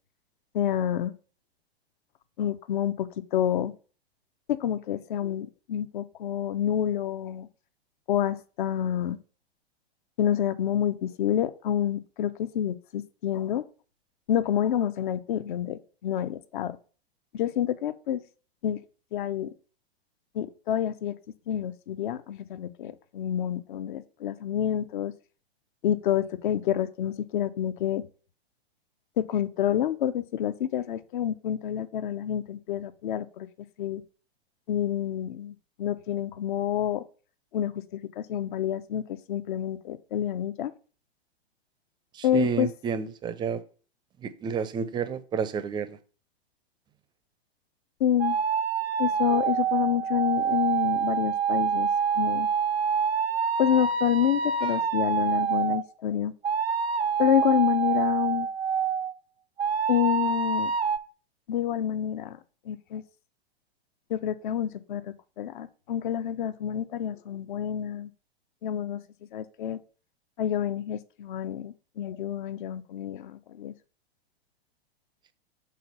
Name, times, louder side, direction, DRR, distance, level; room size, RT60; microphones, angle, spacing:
voice 1, 0.5-1.1 2.4-3.7 4.5-7.5 8.1-9.2 10.2-13.6 14.3-16.8 17.3-18.2 18.6-18.8 19.1-19.5 20.3-21.2 21.5-25.1 25.8-28.0 29.2-33.5 33.8-34.0 34.7-37.0 37.5-40.7 42.2-42.7 48.0-48.4 49.0-51.9 52.1-52.5 53.6-56.3 57.2-58.5 59.9-60.7 61.5-62.4 62.7-63.0 64.1-68.1 68.6-69.0 69.3-69.8 70.4-73.7, left 10 dB, 50° left, 14 dB, 0.7 m, -28 dB
voice 2, 42.1-43.6 44.2-46.0, right 6 dB, 15° right, 13 dB, 0.5 m, -30 dB
sound 1, 48.2-55.8 56.4-59.1 59.6-61.0, right 6 dB, 80° right, 0.8 m, -26 dB
6.4 x 4.0 x 5.6 m, 0.39 s
figure-of-eight pair, 105°, 32 cm